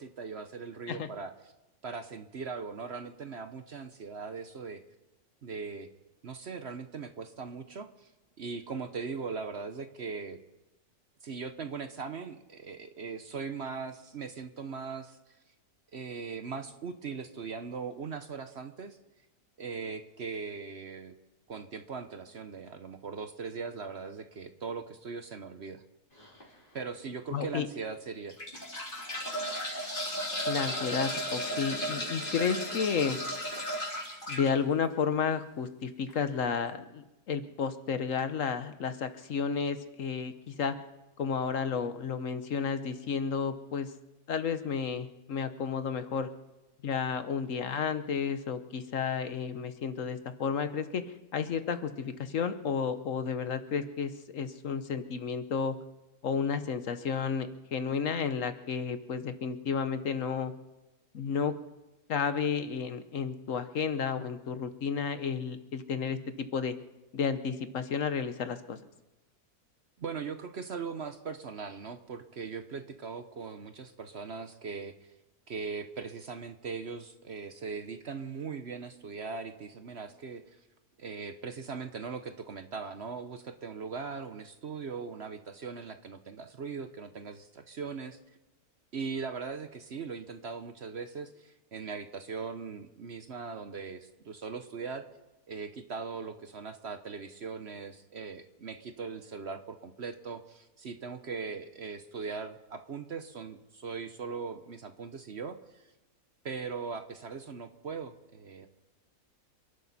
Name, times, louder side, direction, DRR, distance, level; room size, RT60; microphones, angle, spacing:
voice 1, 0.0-1.5 1.8-4.8 5.4-5.9 6.2-8.1 8.4-10.4 11.2-15.4 15.9-19.0 19.6-21.1 21.5-25.8 26.7-28.4 70.0-75.1 75.5-80.6 81.0-88.2 88.9-95.0 95.5-105.9 106.4-108.7, right 5 dB, 50° right, 9 dB, 1.0 m, -40 dB
sound 1, 26.2-26.4 27.1-27.2 28.1-34.5 36.1-36.2 36.5-36.6, equal, 35° left, 4.2 m, -35 dB
voice 2, 27.3-27.7 30.5-33.2 34.3-40.8 41.2-43.9 44.3-46.3 46.8-51.0 51.3-55.7 56.2-60.5 61.1-61.5 62.1-66.7 67.1-68.8, left 6 dB, 60° left, 10 dB, 1.2 m, -32 dB
28.5 x 12.0 x 4.1 m, 1.0 s
omnidirectional pair, 1.6 m